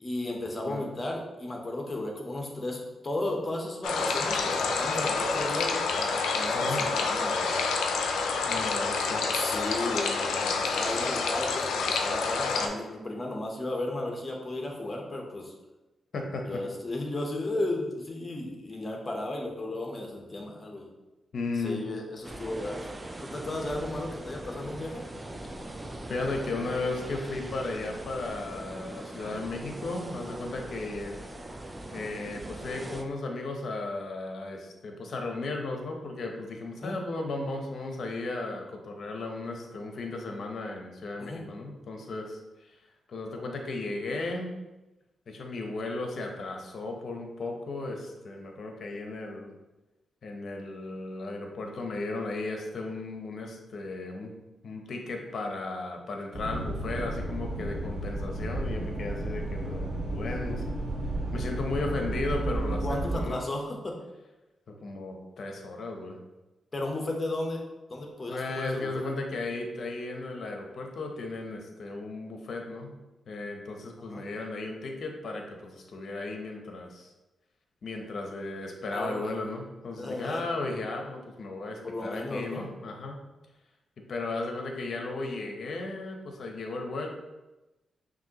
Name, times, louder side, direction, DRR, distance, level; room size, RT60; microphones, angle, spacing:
voice 1, 0.0-7.6 9.3-15.5 16.5-20.9 21.6-22.9 23.2-25.0 36.8-37.0 41.2-41.4 62.8-64.0 66.7-67.6 67.9-69.0 74.1-74.2 78.9-79.4 80.0-80.4 81.8-82.7, left 1 dB, 35° left, 0 dB, 1.1 m, -34 dB
sound 1, 3.8-12.7, left 4 dB, 85° left, 0.5 m, -28 dB
voice 2, 6.5-6.8 8.5-9.3 16.1-16.6 21.3-21.8 26.1-31.2 31.9-42.8 43.1-44.6 45.3-49.5 50.2-54.3 54.6-60.8 61.3-63.4 64.7-66.2 68.3-73.0 73.3-77.1 77.8-83.2 84.1-87.1, left 2 dB, 65° left, 2 dB, 0.8 m, -35 dB
sound 2, 22.2-33.0, right 1 dB, 20° right, 0.5 m, -41 dB
sound 3, 56.3-63.3, right 1 dB, 80° right, 1.0 m, -32 dB
5.8 x 2.7 x 2.9 m, 1.1 s
supercardioid pair, 55°, 0 cm